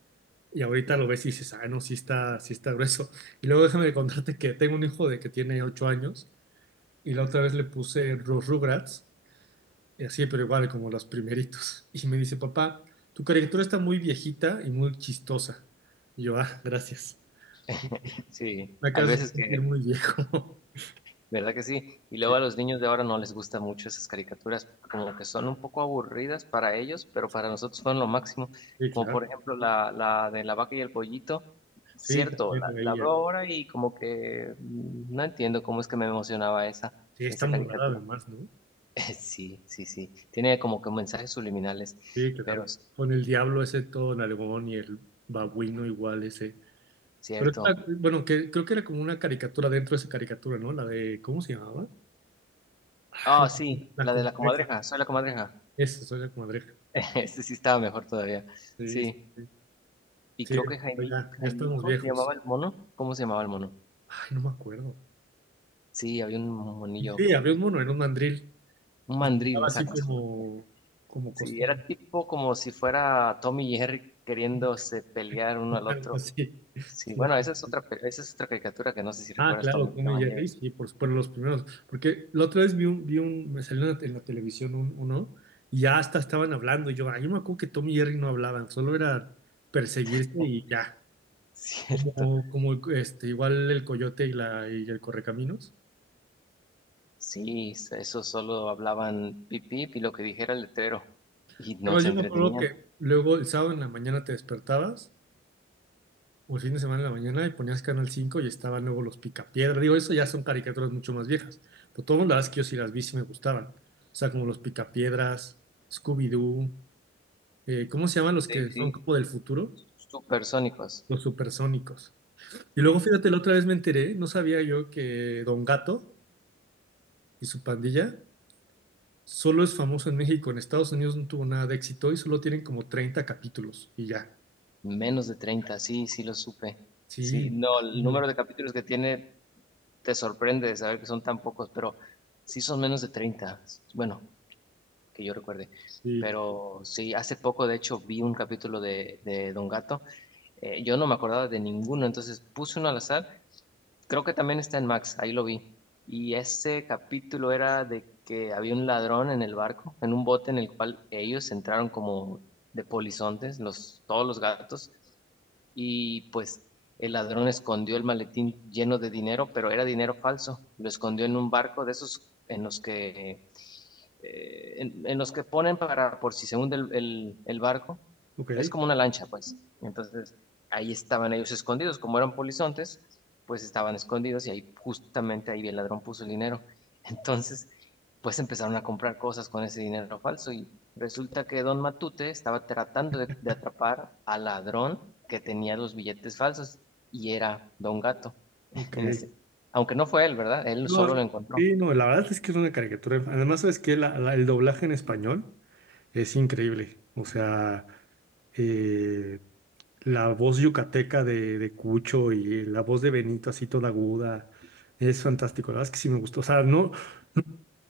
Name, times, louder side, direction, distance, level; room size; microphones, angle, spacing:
voice 1, 0.5-6.2 7.0-9.0 10.0-12.8 13.2-15.6 16.2-17.1 18.8-20.5 20.7-20.9 28.8-29.2 32.1-33.1 37.2-38.5 42.2-42.6 43.0-45.0 45.3-46.5 47.4-51.9 53.1-53.5 54.0-54.5 55.8-56.6 58.8-59.1 60.5-60.7 61.0-62.1 64.1-64.9 67.0-68.4 69.5-70.6 71.1-71.7 75.9-77.4 79.4-85.3 85.7-89.2 89.7-90.9 91.9-95.6 101.9-102.7 103.0-105.0 106.5-111.5 112.1-113.7 114.1-115.5 116.0-116.7 117.7-119.7 121.1-122.1 122.4-126.0 127.4-128.1 129.3-134.3 137.1-137.5 137.9-138.2 146.0-146.3 178.4-178.7 198.7-199.2 200.9-201.2 201.6-205.4 206.1-208.0 208.5-209.4 210.0-214.4 215.0-217.4, right 3 dB, 60° right, 0.7 m, -27 dB
voice 2, 17.7-18.7 18.9-19.6 21.3-24.6 24.9-31.4 32.0-36.9 37.3-38.0 39.0-40.1 40.3-42.7 47.2-47.7 53.2-53.8 54.0-55.5 56.9-59.2 60.4-61.1 61.4-62.7 63.0-63.7 66.0-67.2 69.1-70.0 71.4-74.0 74.3-76.2 77.0-80.4 90.1-90.2 91.6-92.0 97.2-101.0 101.6-102.6 118.5-118.9 120.1-121.0 134.8-136.8 137.2-139.2 140.0-142.1 142.5-144.2 145.1-150.3 150.6-153.2 154.1-155.6 156.1-162.4 162.7-164.9 165.8-166.6 167.0-172.2 172.5-173.8 174.2-177.8 178.6-179.5 179.8-180.3 180.7-182.9 183.5-186.6 187.0-187.6 188.2-190.6 191.0-195.0 195.3-196.7 197.1-198.3 198.7-199.2 199.7-201.6, left 3 dB, 25° left, 0.8 m, -30 dB
23.5 x 19.0 x 3.1 m
head